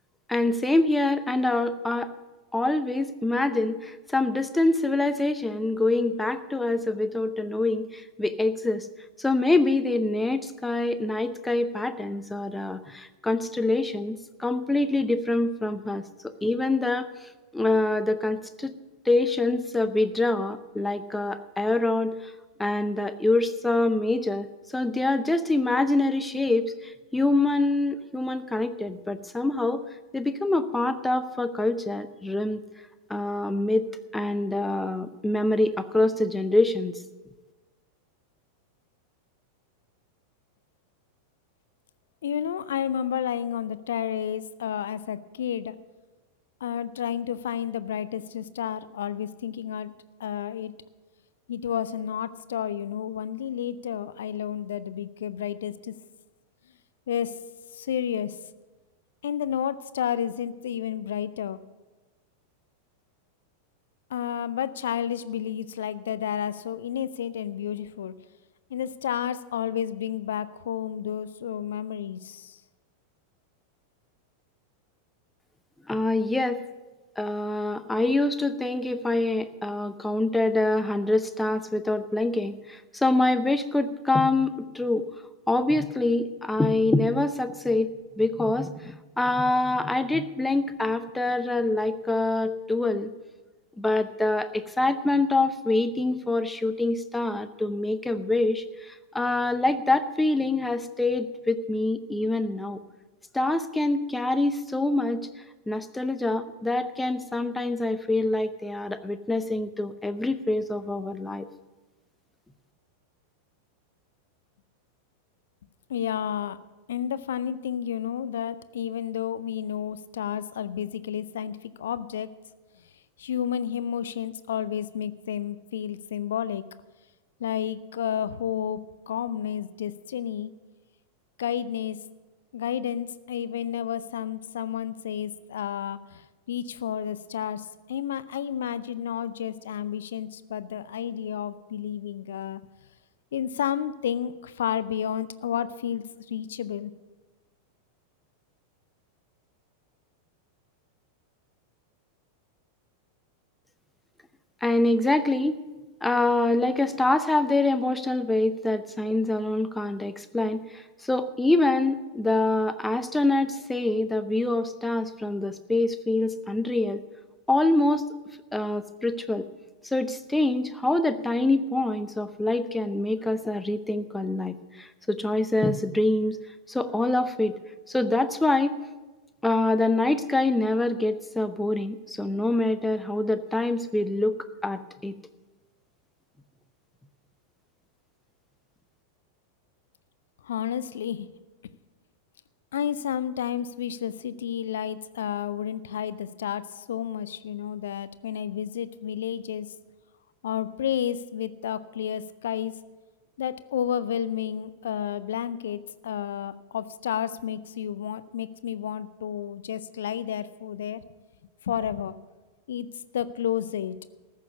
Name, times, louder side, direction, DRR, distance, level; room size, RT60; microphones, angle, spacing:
voice 1, 0.3-2.1 2.5-8.9 9.2-17.1 17.5-18.7 19.1-22.3 22.6-24.5 24.7-29.8 30.1-32.6 33.1-36.9 75.9-76.6 77.2-85.1 85.5-93.1 93.8-102.8 103.3-105.3 105.7-111.5 154.6-155.6 156.0-167.0 167.5-168.1 168.5-169.5 169.8-176.4 176.7-177.6 177.9-178.7 179.4-185.2, left 2 dB, 5° left, 11 dB, 0.7 m, -25 dB
voice 2, 42.2-45.8 46.6-49.9 50.2-50.7 51.5-55.9 57.1-57.3 57.7-58.4 59.2-61.6 64.1-68.1 68.7-72.6 115.9-116.6 116.9-122.3 123.2-126.6 127.4-128.8 129.1-130.5 131.4-132.0 132.5-136.2 136.5-142.6 143.3-146.9 190.4-191.3 192.7-199.7 200.4-202.7 203.4-211.0 211.6-212.2 212.7-212.9 213.1-214.0, left 9 dB, 60° left, 16 dB, 0.5 m, -31 dB
14.0 x 6.6 x 8.2 m, 1.2 s
figure-of-eight pair, 90°, 0 cm